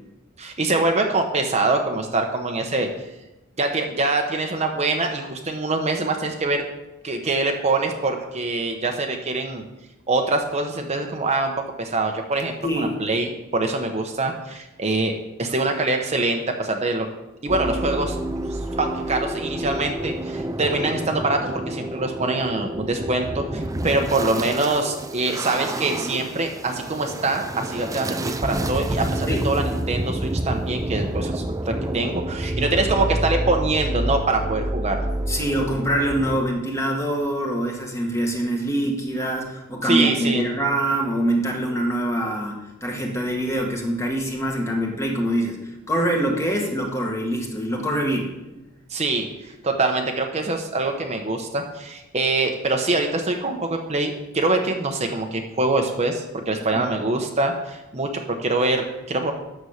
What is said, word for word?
Y se vuelve como pesado, como estar como en ese, ya, ti- ya tienes una buena y justo en unos meses más tienes que ver qué, qué le pones porque ya se requieren otras cosas, entonces como, ah, un poco pesado. Yo, por ejemplo, con la Sí, Play, por eso me gusta, eh, es de una calidad excelente a pesar de lo... Y bueno, los juegos, aunque caros inicialmente, terminan estando baratos porque siempre los ponen en un descuento, pero por lo menos eh, sabes que siempre, así como está, así te hace Switch para todo, y a pesar de todo, la Nintendo Switch también, que pues, es otra que tengo, y no tienes como que estarle poniendo, ¿no? Para poder jugar. sí, o comprarle un nuevo ventilador, o esas enfriaciones líquidas, o Sí, cambiarle el sí. RAM, o aumentarle una nueva tarjeta de video que son carísimas. En cambio, el Play, como dices, corre lo que es, lo corre y listo, y lo corre bien. Sí, totalmente. Creo que eso es algo que me gusta. Eh, pero sí, ahorita estoy con un poco de Play. Quiero ver que, no sé, como que juego después, porque el Spider-Man me gusta mucho, pero quiero ver, quiero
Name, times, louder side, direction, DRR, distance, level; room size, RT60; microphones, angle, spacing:
voice 1, 0.4-2.9 3.6-6.6 7.0-9.6 10.1-11.5 11.8-15.1 15.4-17.1 17.4-18.2 18.5-35.0 39.8-40.4 48.9-59.3, right 2 dB, 30° right, 3 dB, 1.0 m, -24 dB
voice 2, 12.6-13.0 29.3-29.4 35.3-45.6 45.9-48.3 56.7-56.8, right 1 dB, 15° left, 1 dB, 1.6 m, -24 dB
sound 1, 17.5-36.4, right 1 dB, 15° right, 0.5 m, -28 dB
9.5 x 7.1 x 6.5 m, 0.99 s
head